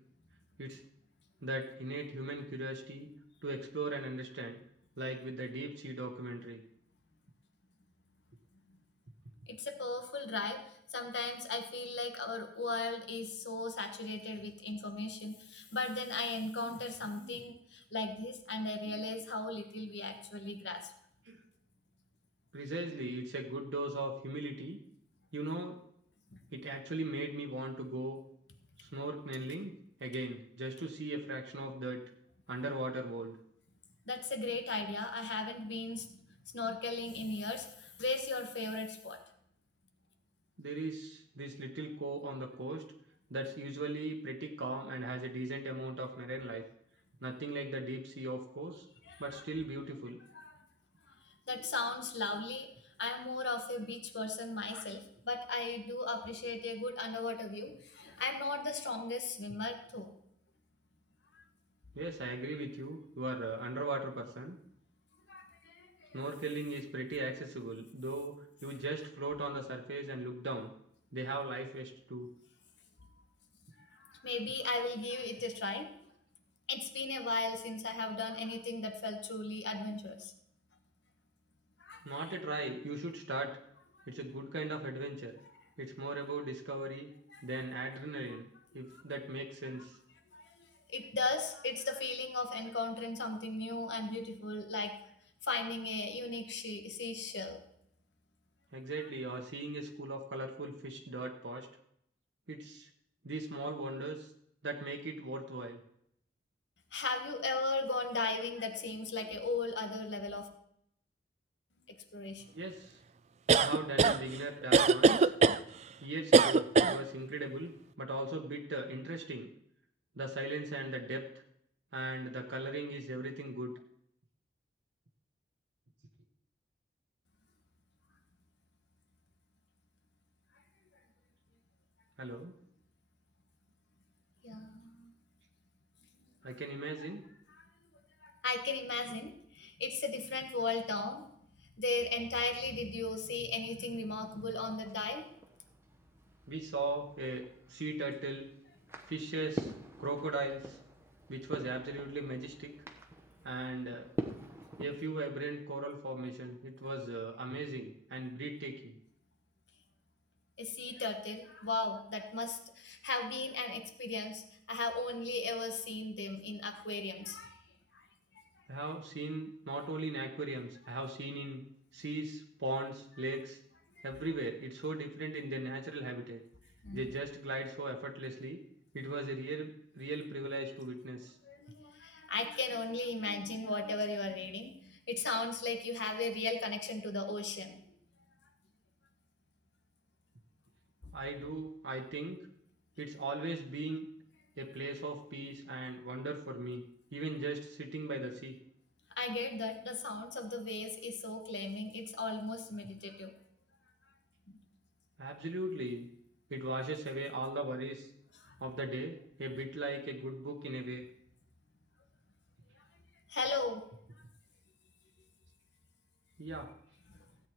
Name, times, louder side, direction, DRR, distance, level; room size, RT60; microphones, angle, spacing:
voice 1, 1.4-3.1 3.4-4.6 5.0-6.6 16.6-16.7 17.2-17.4 21.3-21.4 22.5-24.8 25.3-25.8 26.5-28.2 28.8-32.0 32.5-33.4 40.6-42.8 43.3-46.6 47.2-48.9 49.2-50.2 61.9-64.6 66.1-70.7 71.1-72.3 82.0-83.5 84.1-85.3 85.8-87.1 87.4-88.5 88.7-90.0 98.7-101.7 102.5-102.9 103.2-104.3 104.6-105.8 112.5-113.0 113.5-115.3 116.0-117.7 118.0-119.5 120.2-121.2 121.9-123.7 132.2-132.5 136.4-137.2 146.5-147.4 147.7-148.5 149.1-149.7 150.0-150.8 151.3-152.7 153.4-154.1 154.8-158.9 168.7-171.6 171.9-173.6 174.0-176.4 176.9-178.6 178.9-181.4 191.1-192.4 193.0-194.1 194.6-196.8 197.1-198.6 205.2-206.1 206.5-208.1 208.6-211.0 216.4-216.7, right 2 dB, 90° right, 1 dB, 1.1 m, -39 dB
voice 2, 9.5-20.9 26.3-26.4 34.1-36.2 36.5-39.2 49.1-49.4 50.3-50.6 51.5-52.7 53.0-60.1 61.3-61.4 65.3-66.2 73.9-75.9 76.7-80.3 81.8-82.2 87.3-87.4 88.3-88.4 90.3-94.9 95.4-97.6 106.9-110.5 112.1-112.4 134.4-135.1 137.6-137.7 138.2-141.3 141.8-145.3 148.9-149.0 160.6-167.6 167.9-168.0 174.0-174.1 176.8-177.1 181.4-187.8 199.2-203.3 204.5-204.6 208.4-208.5 213.3-213.8 217.1-217.2, left 3 dB, 80° left, 7 dB, 1.5 m, -37 dB
Tosse feminina, 113.5-114.2 114.7-115.6 116.3-117.0, right 4 dB, 40° right, 0.4 m, -23 dB
sound 1, 144.3-154.8, right 1 dB, 15° right, 0.9 m, -46 dB
16.0 x 8.6 x 4.7 m, 0.71 s
head